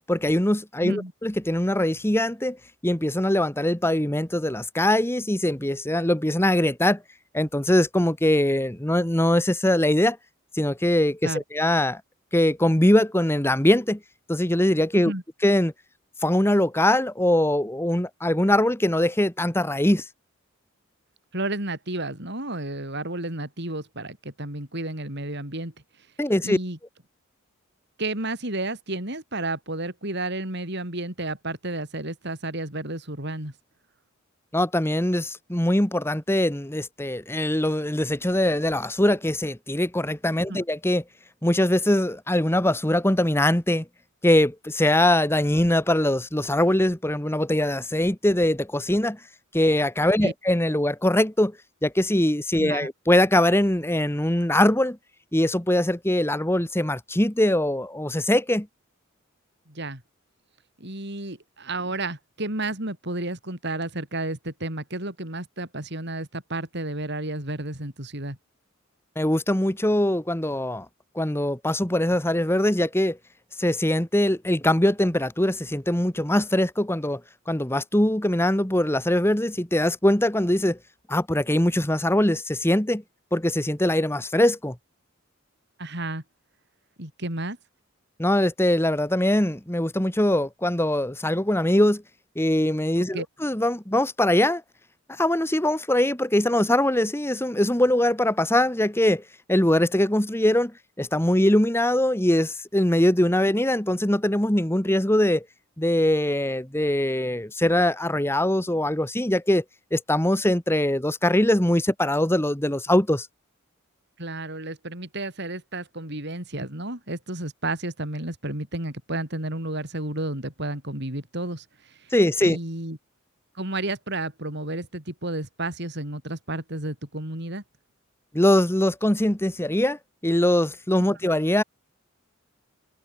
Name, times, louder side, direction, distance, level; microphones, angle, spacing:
voice 1, 0.1-2.6 2.8-7.0 7.3-10.2 10.5-12.0 12.3-14.0 14.3-15.1 15.4-15.7 16.2-20.1 26.2-26.6 34.5-41.0 41.4-43.9 44.2-49.2 49.5-51.6 51.8-55.0 55.3-58.7 69.1-70.8 71.1-73.2 73.6-77.2 77.5-80.8 81.1-83.0 83.3-84.7 88.2-92.0 92.3-94.6 95.1-99.2 99.5-105.4 105.8-109.6 109.9-113.3 122.1-122.6 128.3-131.6, left 1 dB, 10° left, 1.8 m, -22 dB
voice 2, 0.8-1.1 11.2-11.4 14.9-15.2 21.3-25.7 26.4-26.8 28.0-33.5 40.5-40.6 50.2-50.3 52.6-52.9 59.7-60.0 60.8-68.4 85.8-86.2 87.0-87.6 93.0-93.3 114.2-122.1 122.4-123.0 123.5-127.6, right 2 dB, 55° right, 6.1 m, -32 dB
head